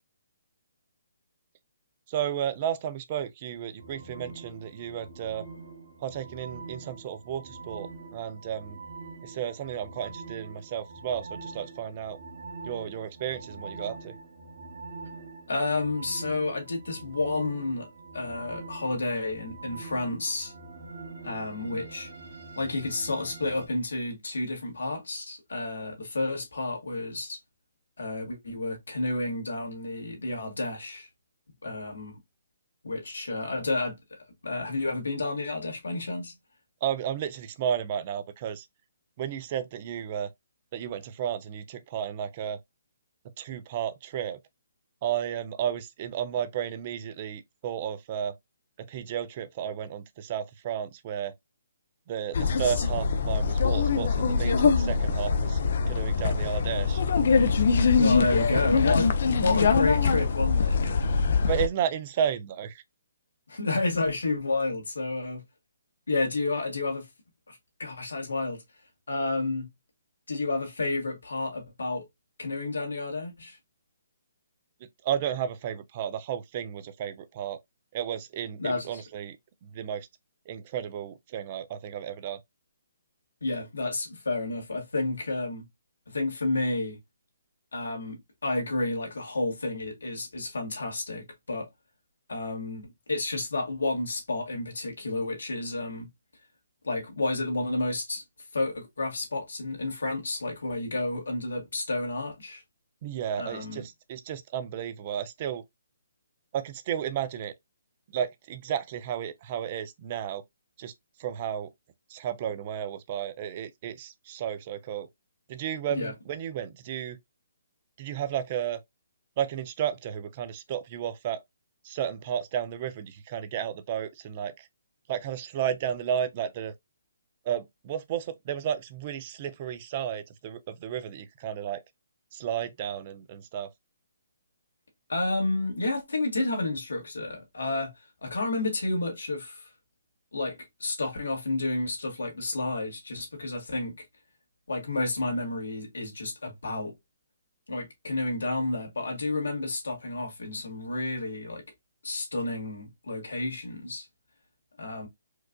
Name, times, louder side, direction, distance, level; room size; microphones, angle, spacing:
voice 1, 2.1-5.4 6.0-8.8 9.2-12.2 12.6-14.1 36.8-38.6 39.2-40.3 40.7-42.6 43.4-44.4 45.0-48.4 48.8-51.3 52.1-55.6 55.9-57.0 61.4-62.8 75.0-77.6 77.9-79.4 79.6-80.1 80.5-82.4 103.0-105.6 106.5-107.5 108.1-110.4 110.8-110.9 111.2-111.7 112.1-115.1 115.5-117.2 118.0-118.8 119.4-121.4 121.8-124.7 125.1-126.7 127.5-131.8 132.3-133.7, right 9 dB, 40° right, 0.5 m, -33 dB
sound 1, 3.8-23.7, right 3 dB, 55° right, 1.7 m, -44 dB
voice 2, 15.5-17.9 18.1-20.5 21.2-22.1 22.6-27.4 28.0-31.1 31.6-32.2 32.8-36.3 58.0-61.0 63.5-65.4 66.1-67.1 67.5-68.6 69.1-69.7 70.3-72.1 72.4-73.6 78.6-79.0 83.4-85.6 86.1-87.0 87.7-91.7 92.3-96.1 96.8-98.2 98.5-102.6 103.4-103.9 115.9-116.1 135.1-137.9 138.2-139.7 140.3-144.0 144.7-147.0 147.7-151.6 152.0-154.1 154.8-155.1, left 2 dB, 85° left, 1.8 m, -30 dB
sound 2, 52.3-61.7, left 5 dB, 60° left, 0.6 m, -23 dB
4.6 x 2.5 x 2.2 m
hypercardioid pair, 150°, 0 cm